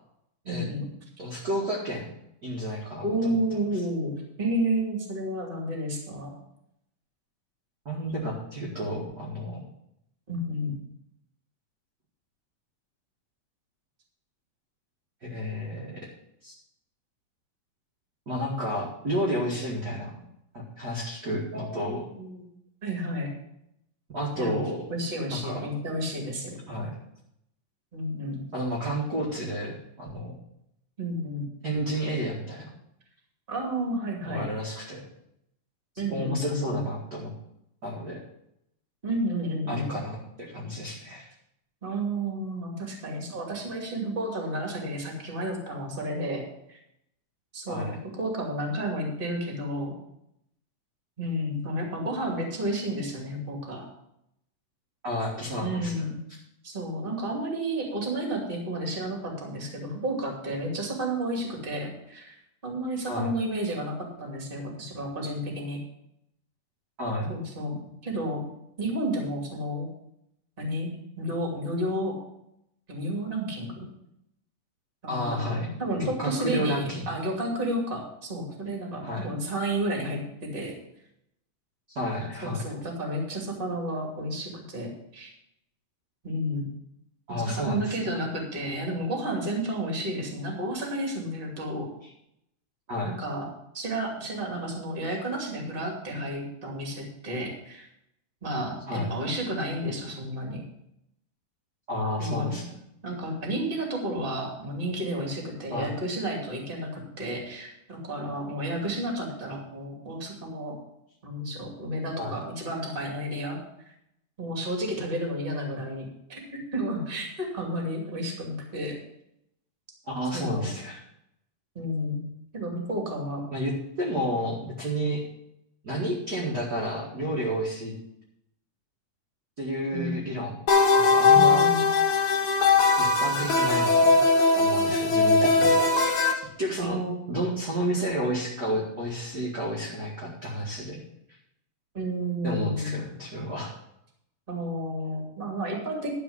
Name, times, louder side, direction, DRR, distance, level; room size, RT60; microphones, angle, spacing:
voice 1, 0.4-0.9 3.0-6.4 10.3-10.8 21.5-22.4 22.8-23.3 24.3-24.6 24.9-26.6 27.9-28.4 31.0-31.5 33.5-34.5 36.0-36.8 39.0-40.0 41.8-46.4 46.7-46.8 47.5-49.9 51.2-53.9 55.6-56.1 56.6-62.3 62.6-65.8 67.3-68.4 68.8-69.9 70.6-72.1 72.9-73.9 75.0-80.7 82.4-85.3 86.2-86.7 87.3-91.9 93.0-93.5 93.7-97.9 98.4-100.6 102.2-102.5 103.0-110.7 111.2-113.6 114.4-116.4 116.7-119.0 120.3-120.7 121.7-123.4 129.9-130.3 131.3-131.9 136.8-137.2 141.9-143.0 144.5-146.1, right 1 dB, 15° right, 1 dB, 2.3 m, -31 dB
voice 2, 1.2-2.1 2.4-3.3 7.9-9.6 15.2-16.0 16.4-16.5 18.3-20.2 20.5-22.0 24.1-24.8 25.3-25.7 26.7-26.9 28.5-30.4 31.6-32.7 34.2-35.0 36.1-37.3 37.8-38.2 39.7-41.3 47.7-48.0 55.0-56.1 63.1-63.3 67.0-67.4 75.1-75.7 75.9-77.0 79.0-79.3 81.9-82.6 87.3-88.1 92.9-93.1 98.9-99.1 101.9-102.8 105.7-105.9 112.2-112.4 120.1-121.0 123.5-123.7 124.0-125.2 125.8-127.9 129.6-130.5 130.9-131.6 133.0-134.2 134.5-135.8 136.4-137.0 137.3-141.0 141.3-141.4 142.4-143.7, equal, 35° right, -5 dB, 2.0 m, -31 dB
sound 1, 130.7-136.3, left 3 dB, 65° left, 2.6 m, -20 dB
11.5 x 5.0 x 7.9 m, 0.78 s
omnidirectional pair, 3.8 m